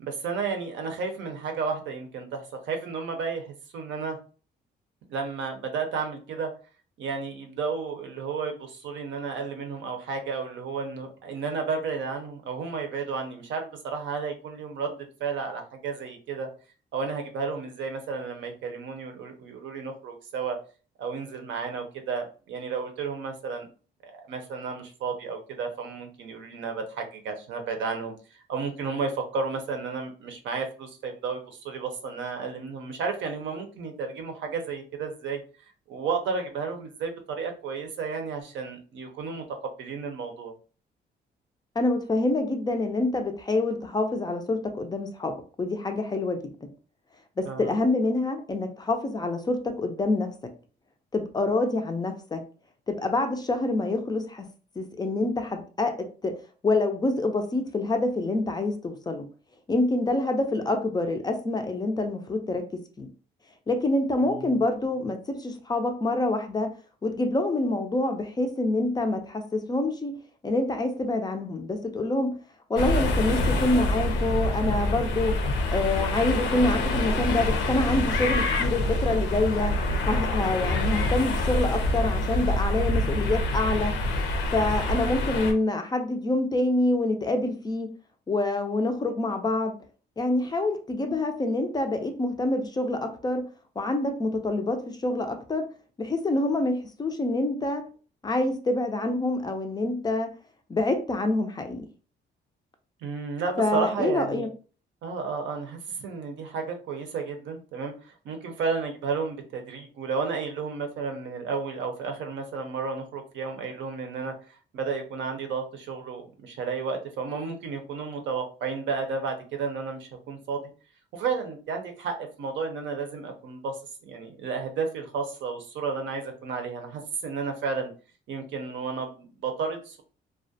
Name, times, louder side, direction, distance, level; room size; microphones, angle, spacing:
voice 1, 0.0-4.2 5.1-6.5 7.0-16.5 16.9-20.6 21.0-23.7 24.0-28.1 28.5-35.4 35.9-40.5 47.4-47.7 64.2-64.6 103.0-104.5 105.0-114.3 114.7-120.7 121.1-123.8 124.1-127.9 128.3-130.0, right 5 dB, 80° right, 0.6 m, -32 dB
voice 2, 41.8-46.7 47.4-50.5 51.1-52.4 52.9-54.5 54.8-56.4 56.6-59.3 59.7-62.7 63.0-63.1 63.7-66.7 67.0-70.2 70.4-72.4 72.7-75.4 75.7-79.8 80.1-84.0 84.5-87.9 88.3-89.7 90.2-93.5 93.8-95.7 96.0-97.9 98.2-100.3 100.7-101.9 103.6-104.5, left 2 dB, 20° left, 0.3 m, -26 dB
sound 1, 72.8-85.5, left 1 dB, 75° left, 0.5 m, -26 dB
2.3 x 2.1 x 2.6 m
cardioid pair, 110°, 19 cm